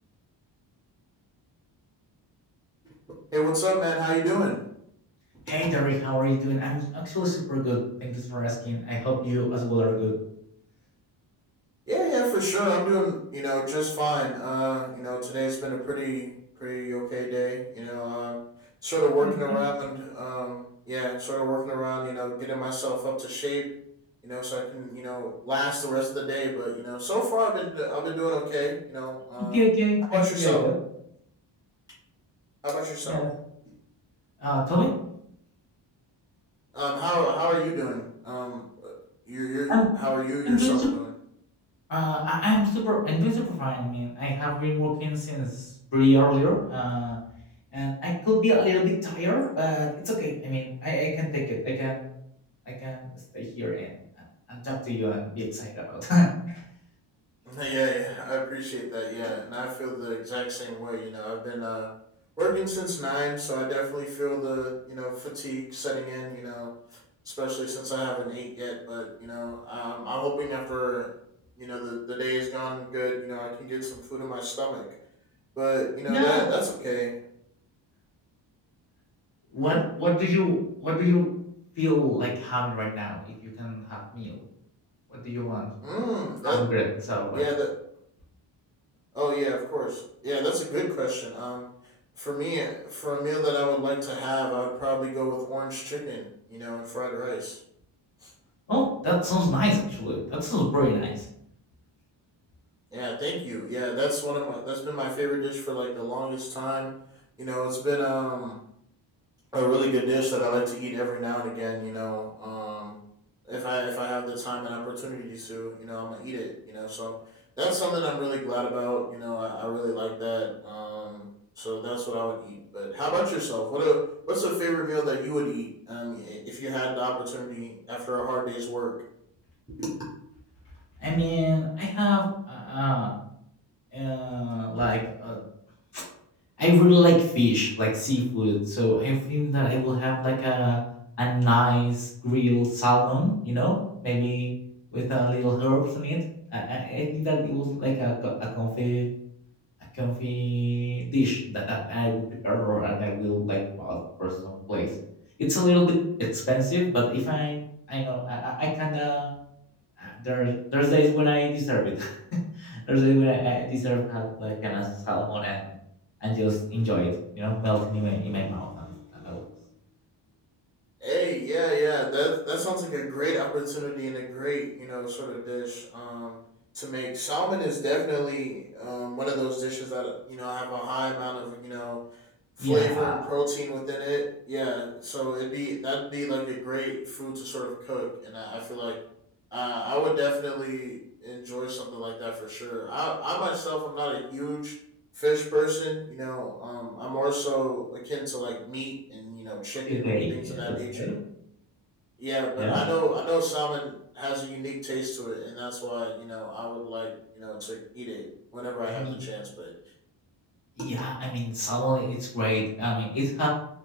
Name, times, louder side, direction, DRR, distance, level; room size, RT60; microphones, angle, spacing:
voice 1, 3.3-4.6 11.9-16.3 16.6-18.3 18.8-23.6 24.2-29.6 30.1-30.7 32.6-33.2 36.7-38.9 39.3-41.1 57.5-61.9 62.4-66.7 67.4-71.1 71.6-74.8 75.6-77.1 79.6-79.8 85.8-86.6 87.3-87.7 89.1-91.6 92.2-97.6 98.2-98.3 102.9-106.9 107.4-108.6 109.5-112.9 113.5-117.1 117.6-121.2 121.6-124.0 124.3-128.9 129.8-129.9 171.0-176.4 176.7-182.0 182.6-188.9 189.5-194.7 195.2-201.1 202.2-207.1 207.3-208.3 208.5-209.7, right 1 dB, 10° right, -6 dB, 0.4 m, -29 dB
voice 2, 5.5-10.1 19.2-19.6 29.4-30.7 33.0-33.3 34.4-34.9 39.7-39.9 40.4-40.9 41.9-47.2 47.7-52.0 52.8-53.0 53.3-53.9 54.5-56.6 59.2-59.3 76.1-76.5 79.5-81.3 81.8-84.4 85.1-85.7 86.4-87.4 98.7-101.2 131.0-133.1 133.9-135.4 135.9-136.0 136.6-140.8 141.2-144.5 144.9-146.2 146.5-149.1 149.9-154.9 155.4-157.6 157.9-159.3 160.0-165.7 166.2-169.4 182.6-183.2 199.9-201.1 202.6-202.8 208.8-209.2 210.8-213.5, equal, 60° left, -5 dB, 1.4 m, -25 dB
3.0 x 2.3 x 2.5 m, 0.71 s
wide cardioid pair, 180°, 45 cm